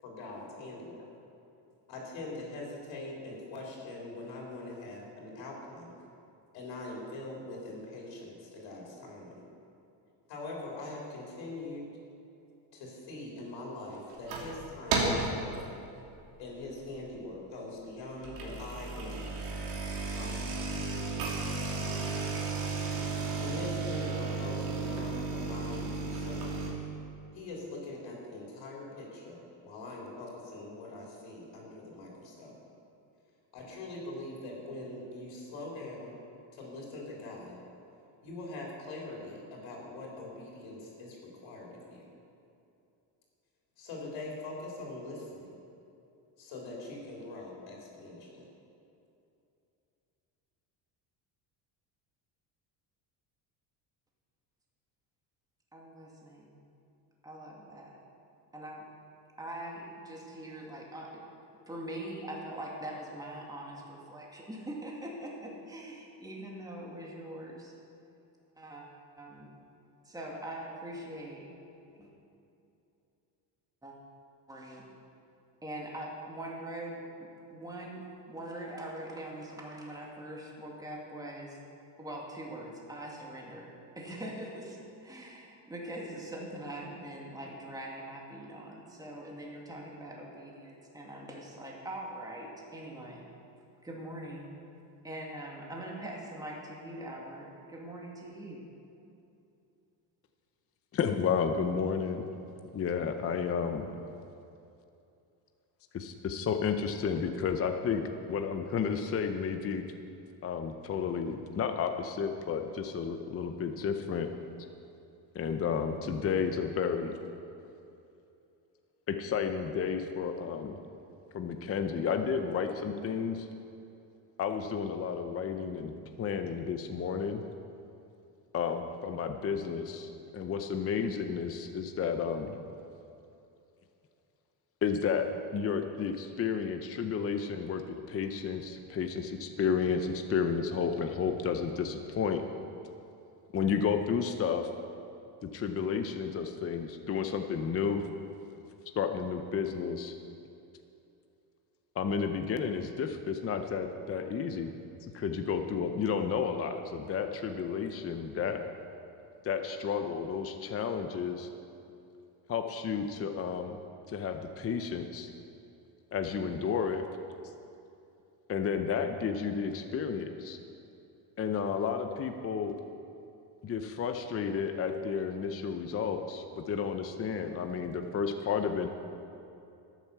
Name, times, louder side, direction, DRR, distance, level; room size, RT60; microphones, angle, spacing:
voice 1, 0.0-1.1 1.9-6.0 6.5-9.4 10.3-11.9 12.7-15.8 16.4-19.3 20.0-20.9 23.4-26.7 27.3-32.5 33.5-36.2 36.5-37.6 38.2-42.0 43.8-45.6 46.4-48.5, left 2 dB, 70° left, -3 dB, 3.7 m, -43 dB
sound 1, 14.1-14.5 14.9-15.3 15.8-16.1 16.6-16.7 17.0-17.1 18.1-26.7, right 3 dB, 85° right, 3.0 m, -34 dB
voice 2, 55.7-56.5 57.2-58.0 58.5-58.9 59.4-61.2 61.7-67.7 68.6-68.8 69.2-69.5 70.1-71.5 72.0-72.1 73.8-74.0 74.5-74.9 75.6-81.6 82.0-93.2 93.8-94.5 95.0-98.6, right 1 dB, 10° right, -2 dB, 2.1 m, -42 dB
voice 3, 100.9-102.3 102.7-103.9 105.9-109.9 110.4-114.3 115.3-117.2 119.1-120.8 121.3-123.5 124.4-125.9 126.2-127.4 128.5-132.6 134.8-135.3 135.5-142.4 143.5-144.7 145.4-148.0 149.0-150.2 152.0-154.7 155.0-158.6 159.4-161.5 162.5-163.8 164.1-165.3 166.1-167.0 168.5-170.6 171.4-172.8 173.6-178.9, left 6 dB, 30° left, 6 dB, 0.7 m, -32 dB
12.0 x 9.1 x 6.9 m, 2.7 s
cardioid pair, 125°, 48 cm